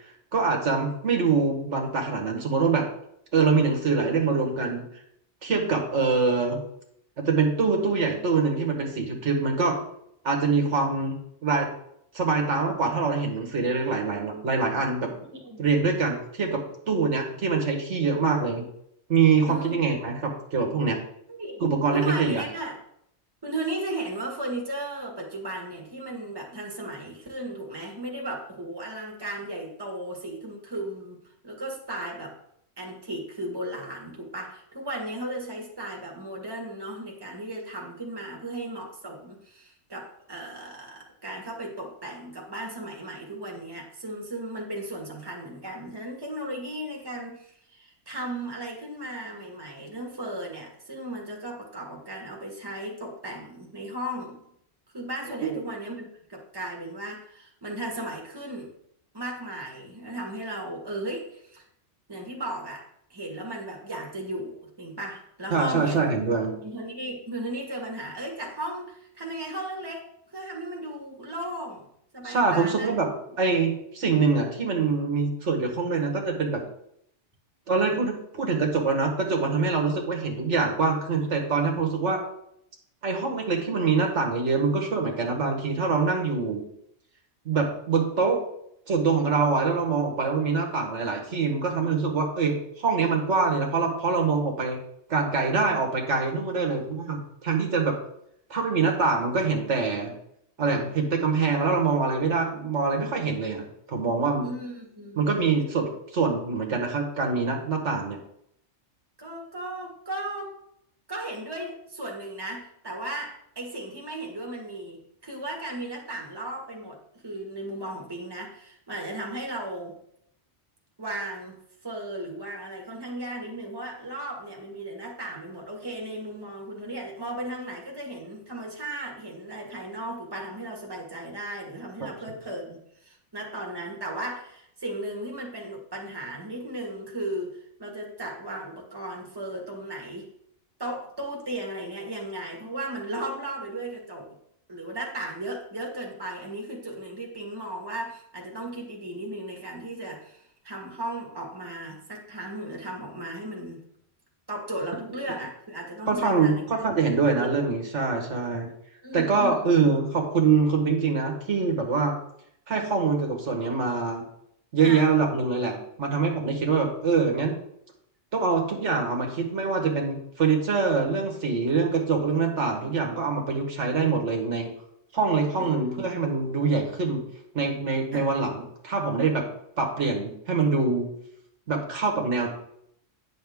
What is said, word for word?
ก็อาจจะไม่ดูบางตาขนาดนั้นสมมติว่าแบบเออเรามีหนังสือหลายเล่มมารวมกันเทียบกับเอออาจจะเป็นตู้ตู้ใหญ่ตู้หนึ่งที่มันเป็นสีทึบๆมันก็อาจจะมีความรายสบายตามากกว่าถ้าเราได้เห็นหนังสือเล่มหลายหลายหลายหลายๆอันแบบเรียงด้วยกันเทียบกับตู้เนี้ยที่มันใช้ที่เยอะมากเลยมีความคิดยังไงไหมครับเกี่ยวกับพวกเนี้ยอุปกรณ์เล็กๆอย่างเงี้ย ประมาณเนี้ยคุณโทนี่จะเห็นว่าเฟอร์นิเจอร์ปัจจุบันเนี่ยที่มันแบบทันสมัยขึ้นถูกไหมไม่ได้แบบโอ้โหอลังการใหญ่โตสีทึมๆแล้วก็สไตล์แบบแอนติกคือโบราณถูกปะทุกวันนี้เขาจะใช้สไตล์แบบโมเดิร์นเนาะในการที่จะทำขึ้นมาเพื่อให้เหมาะสมกับเอ่อการเข้าไปตกแต่งกับบ้านสมัยใหม่ทุกวันนี้ซึ่งซึ่งมันเป็นส่วนสำคัญเหมือนกันฉะนั้นเทคโนโลยีในการทำอะไรขึ้นมาใหม่ๆเรื่องเฟอร์เนี่ยซึ่งมันจะก็ประกอบกับการเอาไปใช้ตกแต่งในห้องคือบ้านส่วนใหญ่ทุกวันนี้มันกลับกลายเป็นว่ามันทันสมัยขึ้นมากมายแล้วทำให้เราเออเฮ้ยอย่างที่บอกอะเห็นแล้วมันแบบอยากจะอยู่จริงปะแล้วใช่ห้องเนี่ยใช่ใช่เห็นด้วยคุณโทนี่คุณโทนี่เจอปัญหาเอ้ยจากห้องทำยังไงห้องเล็กๆเพื่อทำให้มันดูโล่งสใช่ผมบายๆนะรู้สึกว่าแบบไอ้สิ่งหนึ่งอ่ะที่มันมีส่วนเกี่ยวข้องด้วยนะก็จะเป็นแบบตอนแรกพูดพูดถึงกระจกแล้วนะกระจกมันทำให้เรารู้สึกว่าเห็นทุกอย่างกว้างขึ้นแต่ตอนนี้ผมรู้สึกว่าไอ้ห้องเล็กๆที่มันมีหน้าต่างเยอะๆมันก็ช่วยเหมือนกันนะบางทีถ้าเรานั่งอยู่แบบบนโต๊ะส่วนตัวของเราอะแล้วเรามองออกไปแล้วมันมีหน้าต่างหลายๆที่มันก็ทำให้รู้สึกว่าเอ้ยห้องเนี้ยมันกว้างเลยนะเพราะเราเพราะเรามองออกไปการไกลได้ออกไปไกลนู่นได้เลยเพราะว่าแทนที่จะแบบถ้าไม่มีหน้าต่างมันก็เห็นแต่ อะไรอะเห็นแต่กำแพงแล้วเรามองอะไรไม่ได้มองอะไรไม่ค่อยเห็นเลยอ่ะผมมองว่าอืมันก็มีม ส่วนส่วนเหมือนกันนะครับการมีหน้าหน้าต่างเนี่ยก็ก็ก็ก็เห็นด้วยส่วนหนึ่งนะแต่ว่าไอสิ่งที่ไม่เห็นด้วยมันมีคือว่าการมีหน้าต่างรอบไปหมดคือในมุมมองของปิงนะมันอาจจะทำให้เราวางเฟอร์หรือวางอะไรค่อนข้างยากนิดนึงเพราะว่ารอบเนี่ยมันมีแต่หน้าต่างไปหมดโอเคในมุมมองคุณโทนี่อาจจะมองไปทางไหนก็จะเห็นธรรมชาติเห็นอะไรภายนอกถูกปะทำให้เราสบายใจได้หรือทำให้เราเพลิดเพลินณตอนนั้นแต่ว่าสิ่งหนึ่งที่มันเป็นปัญหานิดนึงคือ เราจะจัดวางอุปกรณ์เฟอร์ตรงไหนโต๊ะตู้เตียงอะไรเงี้ยยังไงเพราะว่ามันรอบรอบไปด้วยกระจกหรือว่าหน้าต่างเยอะเยอะเกินไปอันนี้คือจุดหนึ่งที่ปิ๊งมองว่าอาจจะต้องคิดดีๆนิดนึงในการที่จะทำห้องออกมาสักครั้งหรือทำออกมาให้มันตอบโจทย์เราทุกเรื่องอ่ะคืออาจจะต้องค่อนข้างใช้เวลาในค่อนข้างจะเห็นด้วยนะเรื่องนี้ใช่ใช่อืแต่ก็เออมขอบคุณคุณจริงๆนะที่แบบว่าให้ข้อมูลเกี่ยวกับส่วนเนี้ยมาเยอะอ่ะแยะระดับหนึ่งเลยแหละมันทำให้ผมได้คิดว่าแบบเอองั้นต้องเอาทุกอย่างเอามาคิดไม่ว่าจะเป็นเฟอร์นิเจอร์เรื่องสีเรื่องกระจกเรื่องหน้าต่างทุกอย่างก็เอามาประยุกต์ใช้ได้หมดเลยในห้องเล็กห้องหนึ่งเพื่อให้มันดูใหญ่ขึ้นในในในวันหลังถ้าผมได้แบบปรับเปลี่ยนให้มันดูแบบเข้ากับแนว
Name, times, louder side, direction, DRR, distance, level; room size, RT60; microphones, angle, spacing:
voice 1, 0.3-2.9 3.3-4.8 5.4-6.6 7.2-9.8 10.2-11.7 12.1-15.1 15.6-16.6 16.9-18.7 19.1-21.0 21.6-22.4 55.4-55.6 65.5-66.5 72.2-73.1 73.4-76.6 77.7-82.2 83.0-86.6 87.5-88.4 88.9-94.8 95.1-97.9 98.5-100.1 100.6-104.5 105.2-108.2 132.0-132.1 156.1-158.7 159.1-162.2 162.7-164.2 164.7-167.6 168.3-174.7 175.1-177.2 177.5-179.5 179.8-181.1 181.7-182.5, right 4 dB, 80° right, 1 dB, 1.6 m, -24 dB
voice 2, 15.2-15.6 19.4-19.8 21.3-21.7 21.9-22.8 23.4-32.4 32.8-54.4 54.9-58.7 59.1-61.6 62.1-66.1 66.5-70.1 70.3-71.8 72.1-73.0 104.4-105.2 109.2-110.6 111.1-120.0 121.0-140.3 140.8-144.3 144.7-153.8 154.5-156.6 157.4-157.5 159.0-159.7 164.8-165.1 175.6-176.2 178.1-178.3, right 1 dB, 20° right, 0 dB, 1.5 m, -36 dB
9.6 x 6.4 x 3.5 m, 0.73 s
omnidirectional pair, 1.2 m